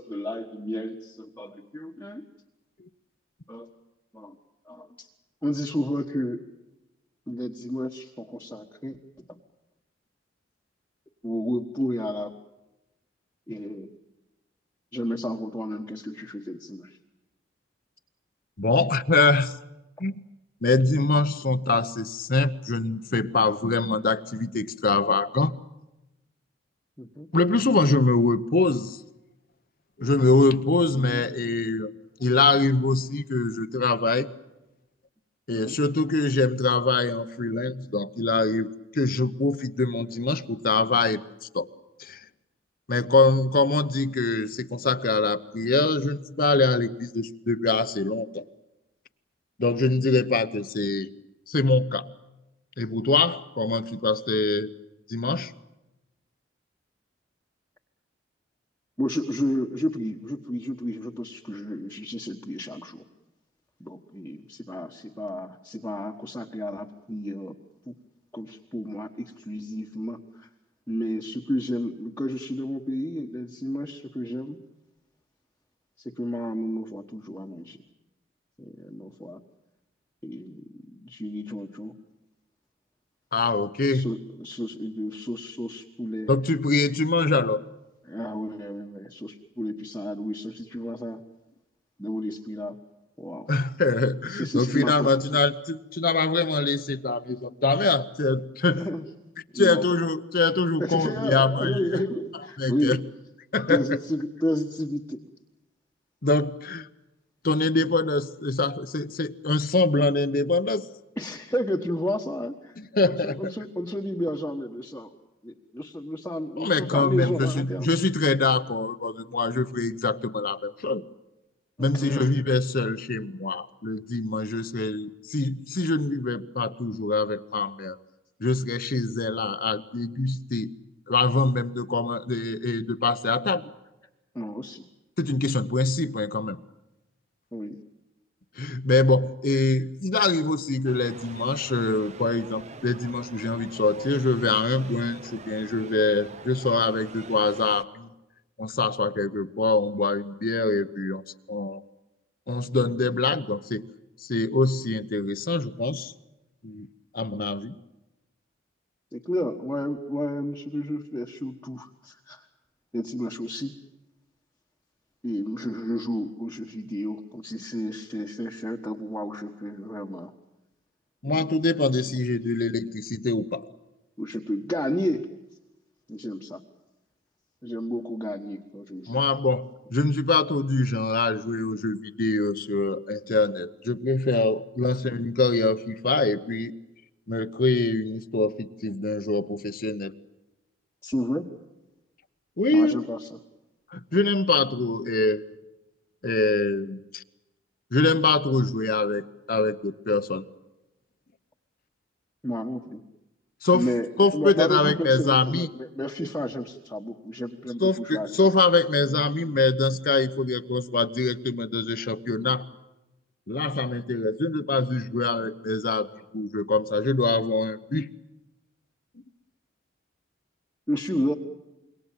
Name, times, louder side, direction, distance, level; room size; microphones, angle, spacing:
voice 1, 0.0-2.2 3.5-3.7 4.1-4.4 4.7-5.1 5.4-6.4 7.3-9.0 11.2-12.3 13.5-13.9 14.9-17.0 27.0-27.3 30.9-31.2 35.5-35.8 59.0-63.0 63.8-67.5 67.9-68.0 68.3-70.5 70.9-74.6 76.0-77.8 78.6-79.4 80.2-81.9 83.9-86.3 88.0-91.2 92.0-92.8 93.2-93.5 94.2-95.4 98.6-99.0 99.5-99.9 100.8-103.0 103.7-105.2 111.2-112.8 113.0-115.1 115.4-118.0 121.8-122.3 134.3-134.8 137.5-137.8 159.1-162.5 162.9-163.7 165.2-170.3 171.2-171.5 172.0-172.1 174.2-175.3 176.1-176.6 177.6-179.2 191.0-191.4 192.7-193.4 202.4-203.0 203.7-208.5 220.9-221.3, left 1 dB, 10° left, 1.4 m, -31 dB
voice 2, 18.6-19.5 20.0-20.2 20.6-25.5 27.3-29.0 30.0-31.9 32.2-34.3 35.5-38.7 38.9-41.2 41.5-41.7 42.0-42.2 42.9-48.4 49.6-51.1 51.5-52.1 52.8-54.7 55.1-55.5 83.3-84.1 86.3-87.7 93.5-98.8 99.5-101.8 102.6-103.0 103.5-104.0 106.2-106.9 107.4-110.9 112.9-113.5 116.6-121.0 121.8-128.0 128.4-130.7 131.1-133.6 135.2-136.6 138.6-148.1 148.6-151.2 151.5-151.8 152.5-153.8 154.2-156.1 156.6-156.9 157.1-157.7 171.2-173.7 179.1-186.7 187.3-190.1 192.6-193.0 193.9-195.4 196.2-197.2 197.9-200.4 203.6-203.9 204.2-205.7 207.8-212.7 213.5-216.1 216.3-218.1, left 3 dB, 50° left, 0.9 m, -24 dB
sound 1, 140.8-147.8, right 3 dB, 35° right, 0.9 m, -44 dB
27.0 x 23.0 x 7.5 m
head